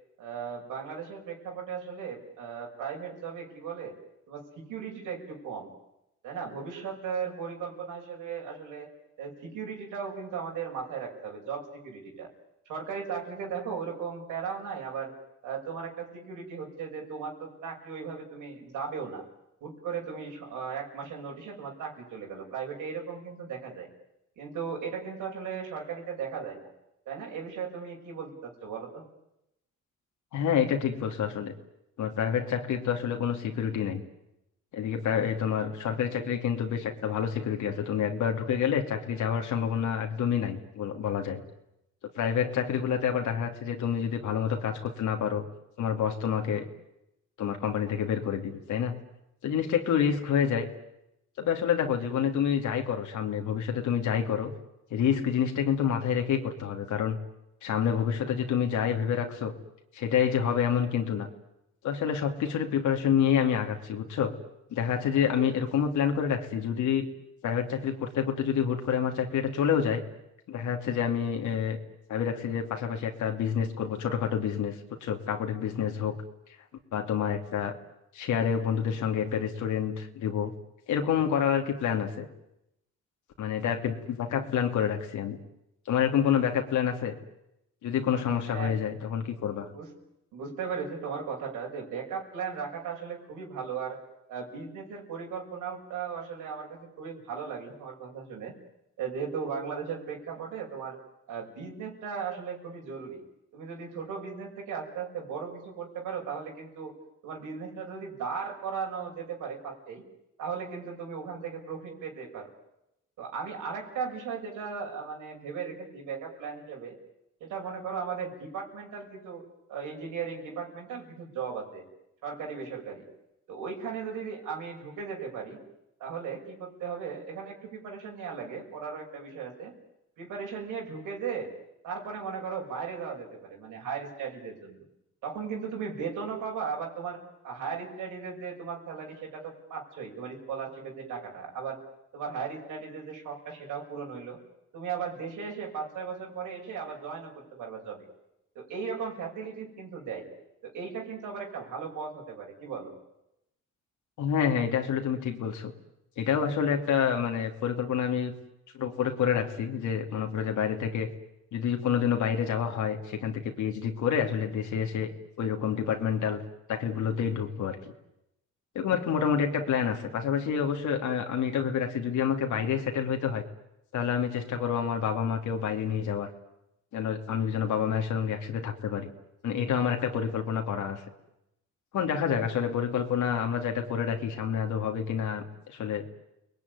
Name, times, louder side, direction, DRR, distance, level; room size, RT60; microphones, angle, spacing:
voice 1, 0.2-3.9 4.3-5.7 6.2-8.9 9.2-12.3 12.6-15.1 15.4-19.2 19.6-23.9 24.4-26.7 27.0-29.0 88.5-88.8 89.7-89.9 90.3-94.0 94.3-98.5 99.0-101.0 101.3-103.2 103.5-106.9 107.2-110.0 110.4-112.5 113.2-116.9 117.4-119.4 119.7-121.8 122.2-123.0 123.5-125.6 126.0-129.7 130.2-131.5 131.8-134.8 135.2-141.8 142.1-144.4 144.7-148.1 148.5-150.3 150.6-152.9, right 6 dB, 85° right, -1 dB, 6.7 m, -37 dB
voice 2, 30.3-31.5 32.0-34.0 34.7-41.4 42.1-45.4 45.8-46.7 47.4-49.0 49.4-50.7 51.4-54.5 54.9-57.2 57.6-59.5 59.9-61.3 61.8-64.3 64.7-67.1 67.4-70.0 70.5-71.8 72.1-76.2 76.9-77.7 78.1-80.5 80.9-82.3 83.4-85.4 85.9-87.2 87.8-89.7 154.2-155.7 156.2-158.3 158.7-161.1 161.5-165.1 165.4-166.4 166.7-167.8 168.7-173.4 173.9-176.3 176.9-179.1 179.4-181.0 181.9-186.0, left 8 dB, 75° left, 3 dB, 2.8 m, -28 dB
30.0 x 20.5 x 9.8 m, 0.86 s
cardioid pair, 90°, 30 cm